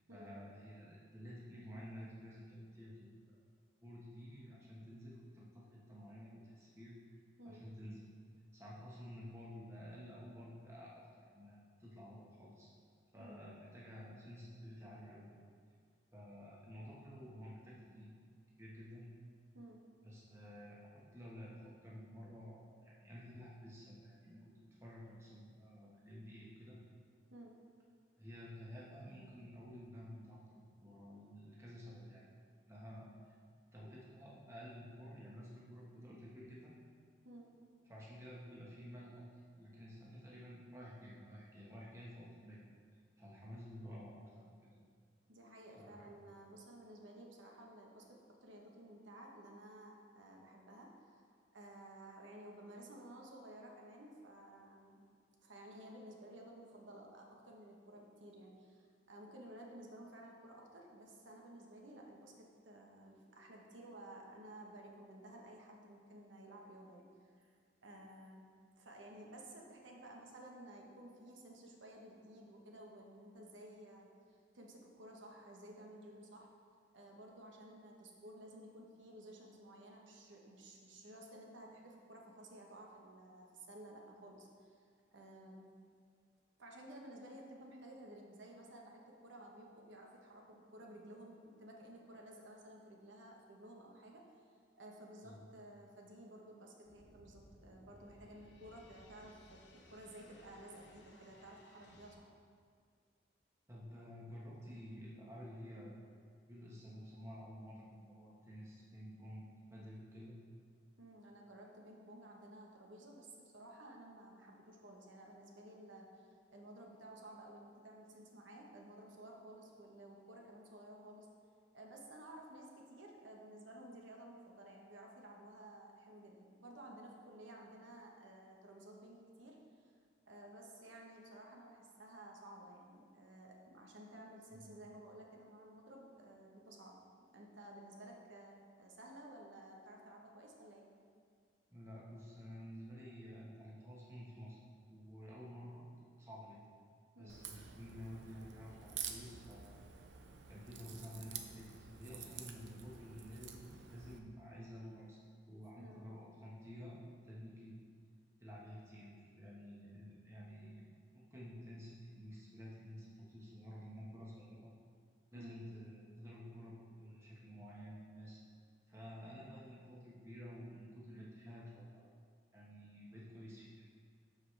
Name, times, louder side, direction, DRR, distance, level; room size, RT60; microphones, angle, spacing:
voice 1, 0.1-3.4 3.8-6.9 7.4-8.0 8.5-12.7 13.1-15.3 16.1-18.1 18.6-19.1 20.0-26.8 28.2-32.3 32.7-33.1 33.7-36.7 37.9-39.2 39.6-42.6 43.2-44.7 45.8-46.3 95.2-95.5 103.7-106.0 106.5-110.3 134.5-134.8 141.7-144.6 144.9-145.9 146.2-146.7 147.2-149.8 150.5-155.2 155.5-157.7 158.4-160.8 161.1-164.7 165.3-168.4 168.9-172.1 172.5-173.8, equal, 15° right, -5 dB, 1.2 m, -52 dB
voice 2, 19.5-19.9 27.3-27.6 37.2-37.5 45.3-51.0 51.5-55.0 55.4-67.5 67.8-74.1 74.5-76.5 76.9-84.8 85.1-85.7 86.6-94.2 94.7-102.3 111.0-121.3 121.7-129.9 130.3-137.0 137.3-140.9 147.1-147.4 155.8-156.1 165.3-165.6, right 1 dB, 90° right, 0 dB, 1.1 m, -55 dB
sound 1, 96.9-102.1, left 1 dB, 70° left, 1.1 m, -62 dB
Crack, 147.3-154.2, right 7 dB, 70° right, 0.5 m, -50 dB
12.0 x 4.9 x 3.3 m, 2.1 s
head